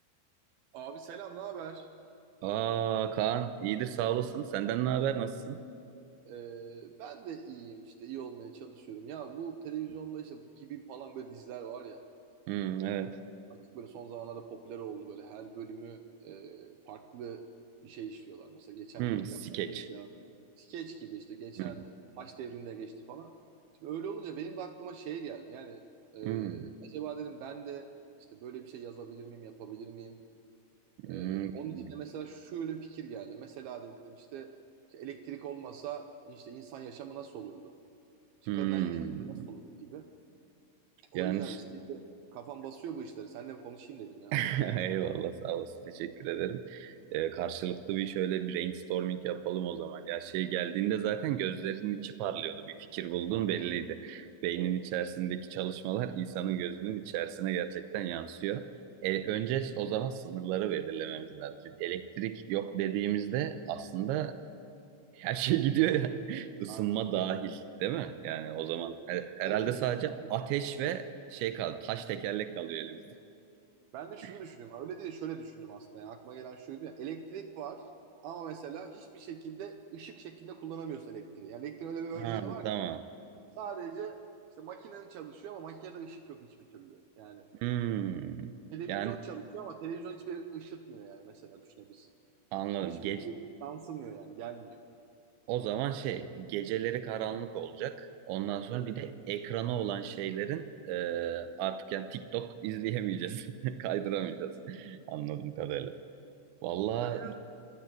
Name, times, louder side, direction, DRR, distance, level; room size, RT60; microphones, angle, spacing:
voice 1, 0.7-1.9 6.2-12.0 12.8-13.0 13.5-17.4 17.8-20.1 20.6-21.8 22.2-23.3 23.8-25.8 26.1-27.9 28.2-30.2 31.1-34.5 34.9-37.7 38.5-40.1 41.1-42.1 42.3-44.3 53.3-53.7 54.6-54.7 66.7-67.3 68.8-69.0 69.4-69.8 70.1-70.3 73.9-77.9 78.2-82.7 83.6-84.2 84.6-87.5 88.7-92.1 92.8-94.8 98.7-99.0 107.0-107.3, right 7 dB, 75° right, 7 dB, 2.5 m, -42 dB
voice 2, 2.4-5.6 12.5-13.2 19.0-19.9 21.6-21.8 26.2-26.7 31.0-31.9 38.5-39.5 41.1-41.6 44.3-58.7 59.0-64.4 65.1-73.1 74.2-74.3 82.2-83.0 87.6-88.5 88.9-89.2 92.5-93.3 95.5-106.0 106.6-107.3, right 11 dB, 90° right, 11 dB, 3.1 m, -33 dB
25.5 x 16.5 x 9.3 m, 2.6 s
omnidirectional pair, 5.2 m